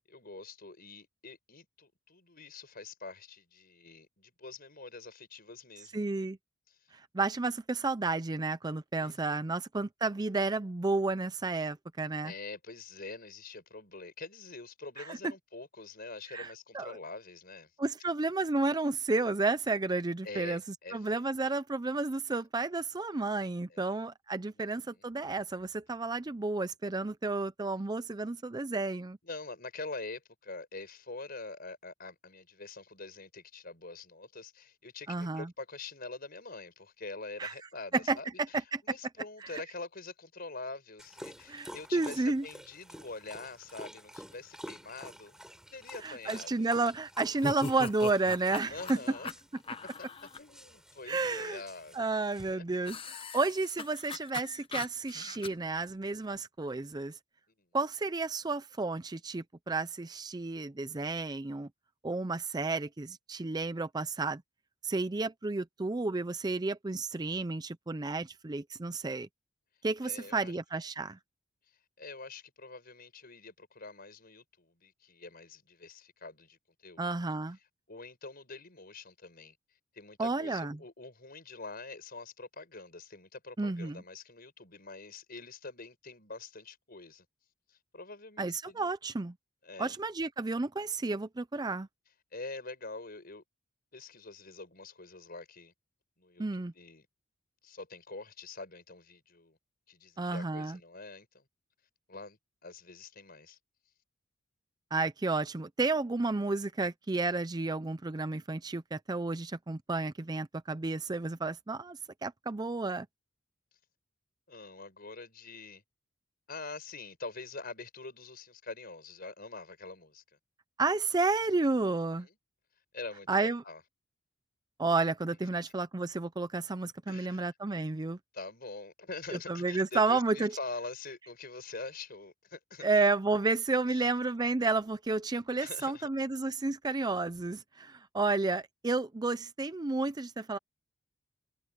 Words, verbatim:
Eu gosto e e e tu tudo isso faz parte de de boas memórias afetivas mesmo, né. Sim. Bate uma super saudade, né, quando pensa: Uhum. "Nossa, quanta vida era boa nessa época", né. É, pois é, não existia proble quer dizer, os problemas eram poucos, né, eu acho que eram mais controláveis, né. Os problemas não eram seus, essa é a grande É, diferença, os é problemas eram problemas do seu pai e da sua mãe, É. então a diferença Uhum. toda é essa, você estava lá de boa esperando o teu teu almoço e vendo o seu desenho. Não, na naquela época, eh, fora a a a minha diversão com o desenho e ter que tirar boas notas, eu tinha que me Aham. preocupar com a chinela da minha mãe, porque ela era arretada, sabe. Mas pronto, era aquela coisa controlável, se eu tivesse Sim. atendido o olhar, sabe, não tivesse queimado, teria A apanhado, chinela sabe. a chinela voadora, né. Aham. Pois é, ah, Ai, meu né. Deus. Hoje, se você tivesse que assistir, né, as mesmas coisas, Hum. qual seria a sua fonte, tipo, pra assistir desenho ou uma série que s te lembra ao passado? Você iria para o YouTube, você iria para um streaming, tipo Netflix, não sei. Que que você É, eu faria pra acho achar? é, eu acho que provavelmente eu iria procurar mais no YouTube, que é mais diversificado de conteúdo, Aham. ou então no Dailymotion também, tem muita coisa. Olha. O o ruim de lá, eh, são as propagandas, tem muita propaganda, Uhum. mais que no YouTube, mas eles também têm bastante coisa. Ah, Provavelmente isso é seria ótimo. é. Ótima dica, viu, eu não conhecia, vou procurar. É, legal, eu eu pesquiso, às vezes, algumas coisas lá que no Hum. YouTube só tem corte, sabe, ou então vídeo que dizem que é a coisa e Aham. não é, então, lá às vezes tem mais. Ai, que ótimo. Tem alguma música que era de algum programa infantil que até hoje te acompanha, que vem à tua cabeça e você fala assim: "Nossa, que época boa"? Não, agora de ah, sim, talvez a abertura dos Ursinhos Carinhosos, eu amava aquela música. Ai, sério? Uhum. Era muito Ai, eu legal. Olha, quando eu terminar de falar com você, eu vou colocar essa música pra me lembrar também, viu. Tá bom. Eu também gostava Depois muito, me eu ti fala se o que você achou. É, vou ver se eu me lembro bem dela, porque eu tinha coleção também dos Ursinhos Carinhosos. Olha, eu gostei muito de ter falado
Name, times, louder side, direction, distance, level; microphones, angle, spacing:
voice 1, 0.1-6.3 6.7-6.8 9.0-9.6 12.2-17.7 20.2-21.3 23.7-23.9 24.5-25.1 27.7-27.8 29.2-38.6 38.8-45.4 45.7-46.7 48.7-49.3 50.0-50.1 50.4-52.0 52.5-52.6 57.6-57.7 70.0-70.6 72.0-77.1 77.9-79.6 79.9-87.3 87.7-88.9 89.6-90.0 92.3-93.4 93.9-95.7 96.2-97.1 97.6-99.6 99.9-101.5 102.1-103.6 114.5-115.8 116.5-120.2 121.8-122.3 122.9-123.8 125.6-125.7 127.1-127.5 128.3-132.9 133.9-134.1 135.6-136.1, left 3 dB, 45° left, 5.7 m, -45 dB
voice 2, 5.9-6.4 6.9-12.3 15.0-15.2 16.3-17.0 17.8-20.6 20.9-29.2 35.1-35.5 37.4-37.5 38.1-38.2 38.7-38.8 39.4-39.6 41.5-42.4 46.0-49.0 51.1-51.6 51.9-57.2 57.7-61.7 62.0-64.4 64.8-69.3 69.8-71.2 77.0-77.6 80.2-80.8 83.6-84.0 88.4-89.3 89.8-91.9 96.4-96.7 100.2-100.8 104.9-113.1 120.8-122.3 123.3-123.6 124.8-128.2 129.3-130.6 132.8-140.6, right 3 dB, 20° right, 0.5 m, -31 dB
Dog, 41.0-52.5, equal, 5° right, 5.0 m, -50 dB
sound 1, 47.4-50.4 52.9-55.5, left 4 dB, 25° left, 0.8 m, -40 dB
head